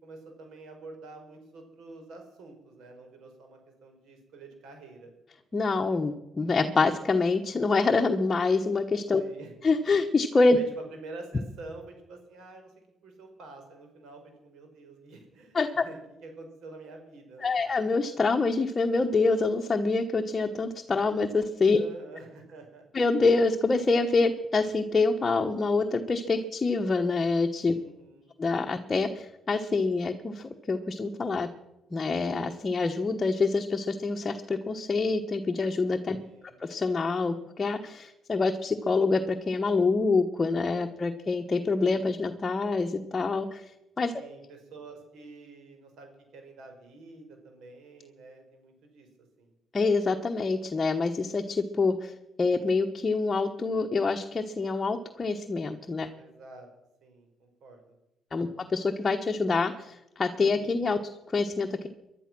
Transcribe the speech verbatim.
começou também a abordar muitos outros assuntos, né, não virou só uma questão de escolha de carreira. Não, é basicamente não era mais uma questão Foi escolha foi tipo a primeira sessão foi tipo assim: "Ah, eu não sei que curso eu faço", aí no final foi tipo: "Meu Deus, que que que aconteceu na minha vida", né. É, meus traumas de infância, meu Deus, eu não sabia que eu tinha tantos traumas assim. Aham. Meu Deus, comecei a ver, assim, ter uma uma outra perspectiva, né, tipo, Uhum. da até, assim, é que eu f que eu costumo falar, né, assim, ajuda às vezes as pessoas têm um certo preconceito em pedir ajuda até pra Sim. profissional, porque: "Ah, esse negócio de psicólogo é pra quem é maluco, né, pra quem tem problemas mentais e tal", mas assim Sim, pessoas que não sabem o que querem da vida também, né, tem muito disso, assim. É, exatamente, né, mas isso é tipo, é meio que um auto eu acho que, assim, é um autoconhecimento, né. Exato, sim, concordo. É uma pessoa que vai te ajudar a ter aquele autoconhecimento, aque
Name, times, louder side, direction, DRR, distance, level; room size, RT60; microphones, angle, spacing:
voice 1, 0.0-5.1 9.1-9.5 10.5-15.6 15.8-17.6 21.7-22.8 27.7-28.3 36.1-36.6 44.1-49.1 49.4-49.5 56.2-56.7 57.0-57.9 60.4-60.8, right 3 dB, 80° right, 5 dB, 4.9 m, -47 dB
voice 2, 5.5-9.2 9.6-10.6 15.5-15.8 17.4-21.8 22.9-27.7 28.4-31.5 31.9-36.2 36.6-43.7 44.0-44.1 49.7-56.1 58.3-61.0 61.3-61.9, left 3 dB, 30° left, 3 dB, 1.1 m, -26 dB
20.0 x 11.5 x 6.1 m, 0.89 s
cardioid pair, 90°, 0 cm